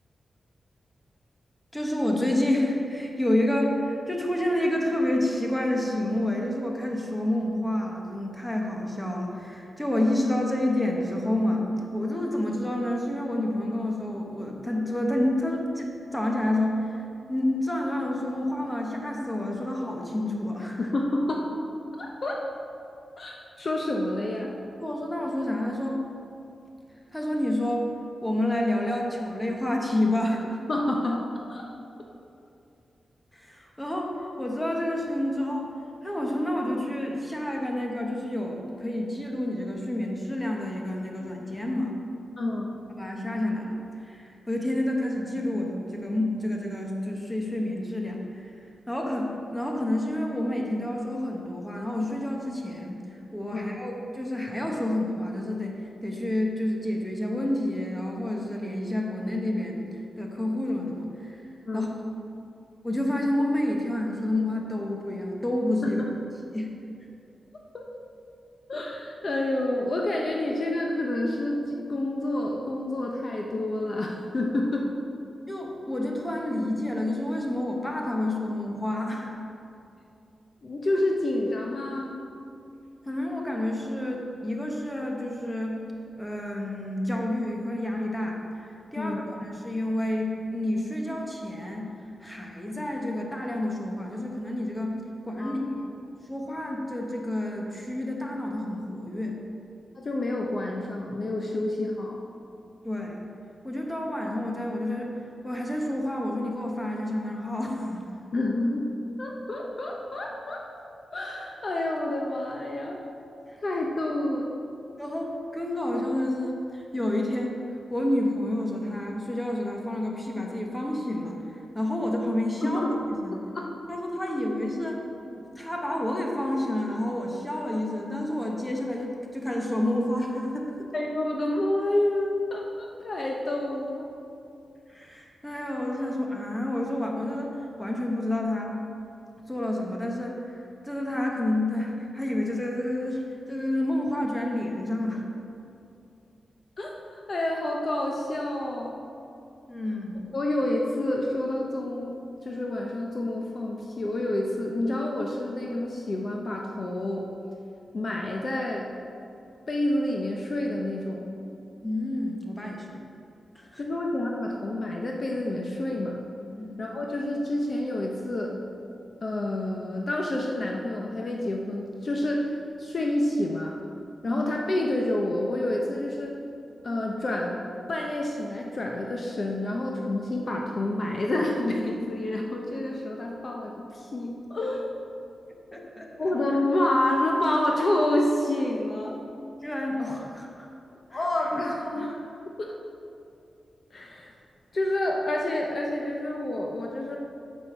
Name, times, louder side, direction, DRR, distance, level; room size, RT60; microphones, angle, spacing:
voice 1, 1.7-20.8 24.8-26.1 27.1-27.9 28.2-30.6 33.3-35.7 36.0-42.0 42.9-48.6 48.9-53.0 53.3-59.8 60.2-61.4 61.7-61.9 62.8-66.0 66.5-66.7 75.5-79.4 83.1-85.8 86.2-91.9 92.2-95.9 96.3-99.4 102.8-103.2 103.6-105.1 105.4-108.1 115.0-117.6 117.9-123.4 123.9-130.9 134.9-138.8 139.5-145.2 149.7-150.3 161.8-163.0 163.5-163.8 166.6-166.8 174.3-174.4 185.7-186.1 189.6-190.7 191.1-191.2 191.5-191.6 191.9-192.0, left 1 dB, 10° left, 0 dB, 1.2 m, -29 dB
voice 2, 20.8-21.5 22.0-22.4 23.2-24.5 30.7-31.6 42.4-42.8 53.5-53.6 61.7-61.9 65.8-66.1 67.7-67.8 68.7-74.9 80.6-82.2 89.0-89.2 95.4-95.6 100.0-102.2 108.3-108.9 109.2-110.7 111.1-113.0 113.6-114.5 122.6-122.9 123.5-123.6 130.9-134.1 146.8-149.0 150.3-152.2 152.4-157.3 157.9-158.9 159.7-161.3 163.8-166.2 166.8-168.6 169.2-173.8 174.2-176.4 176.8-177.6 177.9-184.9 186.2-189.2 191.1-192.3 192.6-192.8 193.9-194.3 194.7-197.2, left 1 dB, 40° left, -1 dB, 0.8 m, -28 dB
8.6 x 5.2 x 7.2 m, 2.7 s
wide cardioid pair, 145°, 0 cm